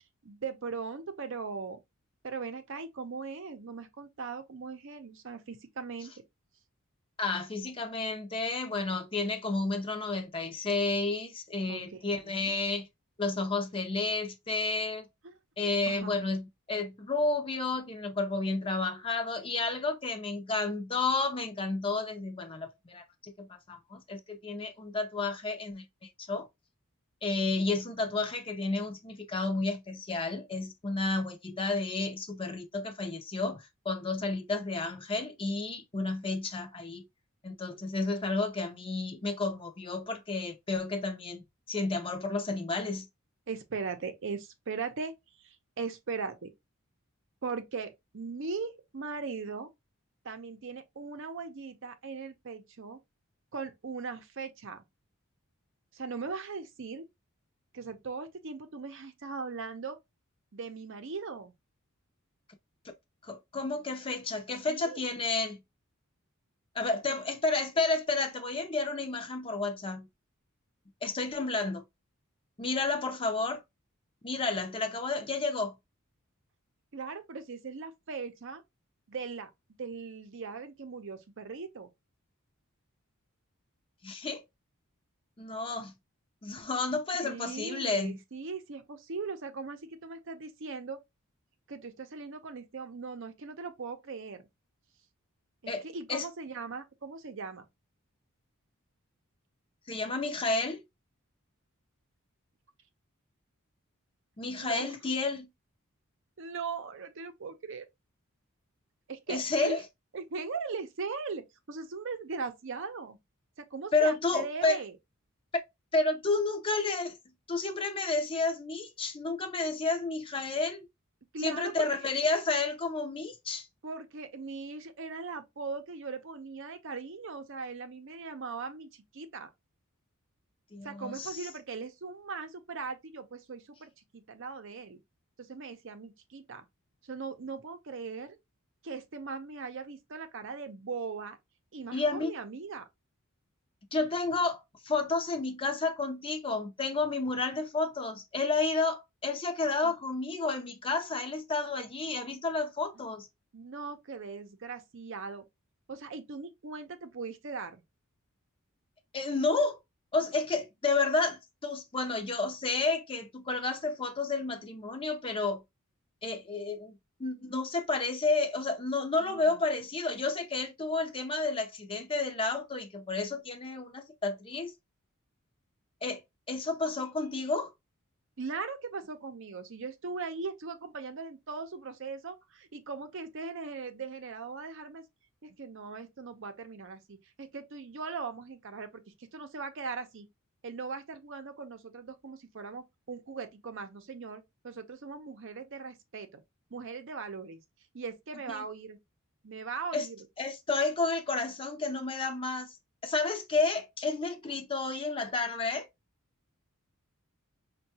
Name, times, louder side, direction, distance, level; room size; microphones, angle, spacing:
voice 1, 0.2-1.8 2.2-6.1 11.7-11.8 12.2-12.6 15.2-15.3 15.9-16.1 43.5-45.1 45.4-46.5 47.4-49.7 50.2-53.0 53.5-54.8 55.9-57.1 57.7-60.0 60.5-61.5 64.7-65.0 76.9-78.6 79.1-79.5 79.8-81.9 87.2-91.0 91.7-94.5 95.6-97.7 104.6-104.9 106.4-107.8 109.1-109.8 110.1-113.2 113.6-114.9 121.3-121.9 123.8-129.5 130.8-135.0 135.4-136.7 137.0-138.4 138.8-141.4 141.7-142.9 149.8-149.9 153.5-155.4 155.9-157.8 169.2-169.6 178.4-185.0 185.4-189.0 189.3-190.3 190.6-196.4 196.7-197.6 197.9-199.0 199.4-200.2, right 4 dB, 60° right, 0.6 m, -39 dB
voice 2, 7.2-12.9 13.2-15.0 15.6-25.8 26.2-26.5 27.2-37.0 37.4-43.1 63.2-65.6 66.7-70.1 71.0-71.8 72.6-73.6 74.2-75.7 84.0-84.4 85.4-85.9 86.4-88.2 95.7-95.8 96.1-96.2 99.9-100.8 104.4-105.5 109.3-109.8 113.9-114.8 115.9-117.2 117.5-120.9 121.4-123.7 130.7-131.5 141.9-142.3 143.9-153.3 159.1-159.8 160.1-165.6 166.2-166.9 167.2-174.7 176.0-176.2 176.5-177.7 198.5-198.6 199.9-200.1 200.4-202.8 203.0-205.9, left 3 dB, 25° left, 0.6 m, -31 dB
5.4 x 2.3 x 2.8 m
head